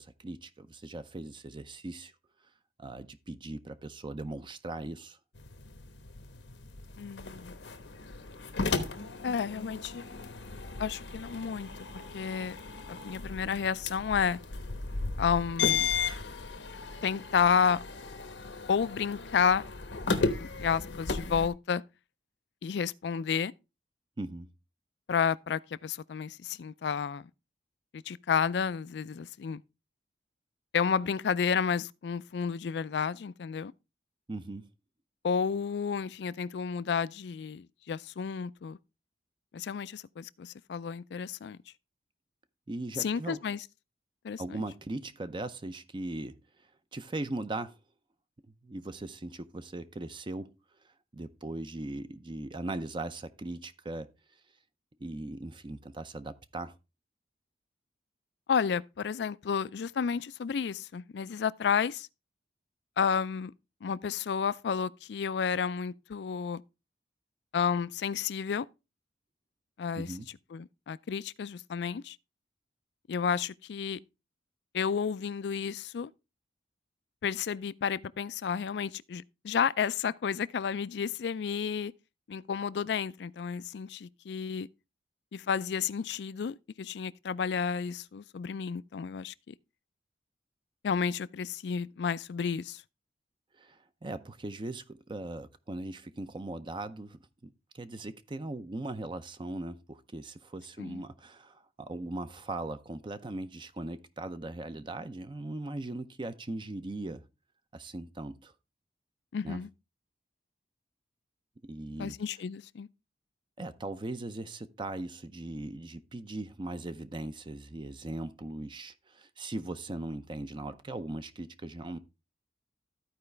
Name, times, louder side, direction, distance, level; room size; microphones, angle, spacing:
voice 1, 0.0-2.1 2.8-5.2 24.2-24.5 34.3-34.7 42.7-43.4 44.4-46.4 46.9-47.8 48.6-50.5 51.1-54.1 55.0-56.7 69.9-70.3 93.5-107.2 107.7-108.5 109.4-109.6 111.6-112.2 113.6-122.0, right 2 dB, 25° right, 0.5 m, -39 dB
sound 1, 5.3-21.5, left 4 dB, 85° left, 1.0 m, -35 dB
voice 2, 7.0-7.6 9.2-10.0 10.8-12.6 12.9-14.4 15.2-15.9 17.0-17.8 18.7-19.6 20.6-21.8 22.6-23.5 25.1-27.3 27.9-29.6 30.7-33.7 35.2-38.8 39.5-41.6 43.0-43.6 44.2-44.6 58.5-62.1 63.0-63.5 63.8-66.6 67.5-68.7 69.8-70.1 70.5-72.2 73.1-74.0 74.7-76.1 77.2-81.9 82.3-84.7 85.3-89.5 90.8-92.8 100.8-101.0 109.3-109.7 112.0-112.9, left 6 dB, 65° left, 0.4 m, -31 dB
14.0 x 4.8 x 3.2 m
head